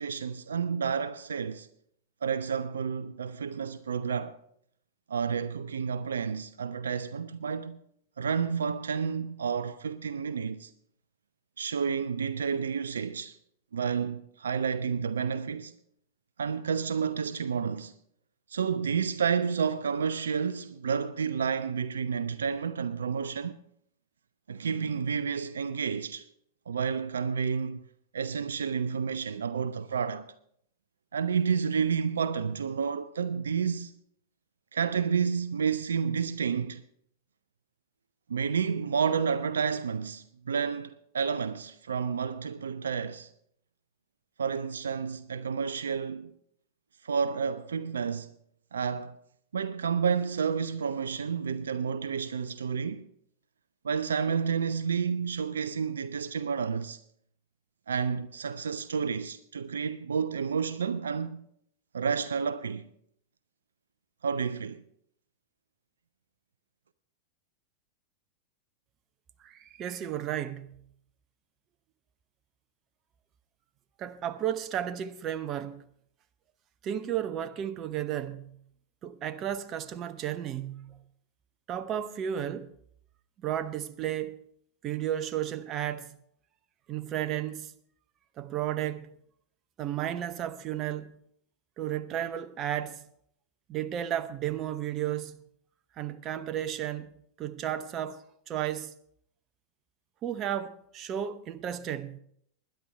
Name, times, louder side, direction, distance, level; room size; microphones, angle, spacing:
voice 1, 0.0-1.7 2.2-4.4 5.1-7.8 8.2-10.7 11.6-13.4 13.7-15.7 16.4-17.9 18.5-23.5 24.5-26.3 26.7-27.9 28.1-30.3 31.1-33.9 34.7-36.8 38.3-43.3 44.4-46.3 47.0-48.3 48.7-49.2 49.5-53.1 53.8-57.0 57.9-61.4 61.9-62.9 64.2-64.8, right 6 dB, 70° right, 0.4 m, -30 dB
voice 2, 69.4-70.7 74.0-75.8 76.8-78.5 79.0-81.0 81.7-82.7 83.4-84.4 84.8-86.2 86.9-87.7 88.4-89.2 89.8-91.2 91.8-93.1 93.7-95.4 96.0-98.9 100.2-102.2, right 11 dB, 30° right, 0.8 m, -33 dB
20.5 x 10.5 x 3.3 m
figure-of-eight pair, 90°, 0 cm